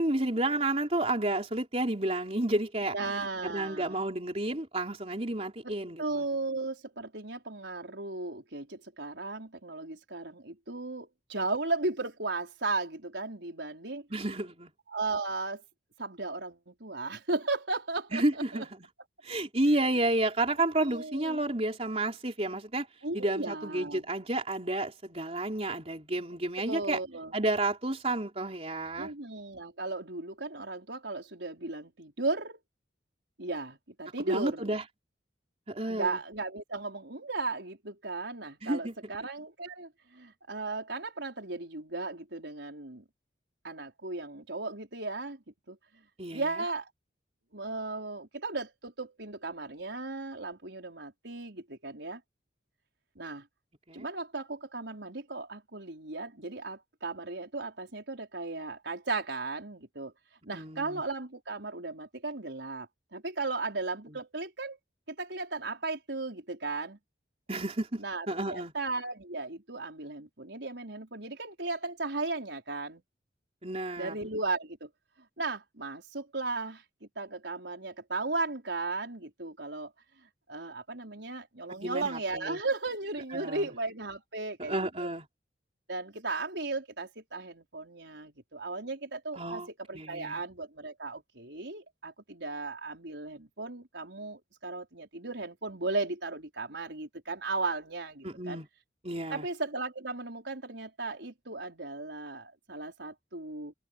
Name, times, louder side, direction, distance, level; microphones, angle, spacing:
voice 1, 0.0-3.0 3.4-6.0 14.1-14.7 18.1-18.7 19.2-22.9 23.1-27.0 27.3-29.1 34.2-34.8 35.7-36.2 38.6-38.9 46.2-46.4 53.9-54.1 60.5-61.0 67.5-68.0 68.3-68.7 73.6-74.2 81.7-82.2 82.4-82.6 83.3-83.6 84.6-85.3 89.4-89.7 89.9-90.4 98.2-98.7 99.0-99.4, right 2 dB, 35° right, 4.3 m, -31 dB
voice 2, 2.9-4.0 5.6-14.1 14.9-15.6 16.0-18.6 19.7-19.9 20.8-21.4 23.0-24.1 26.6-27.3 28.9-32.6 33.4-34.8 35.9-43.0 43.6-45.4 45.7-45.8 46.3-46.9 47.5-52.2 53.1-53.5 53.9-60.1 60.5-64.8 65.1-67.0 68.0-73.0 74.0-74.9 75.4-76.8 77.1-79.9 80.5-85.1 85.9-98.6 99.3-103.7, right 3 dB, 75° right, 4.9 m, -36 dB
head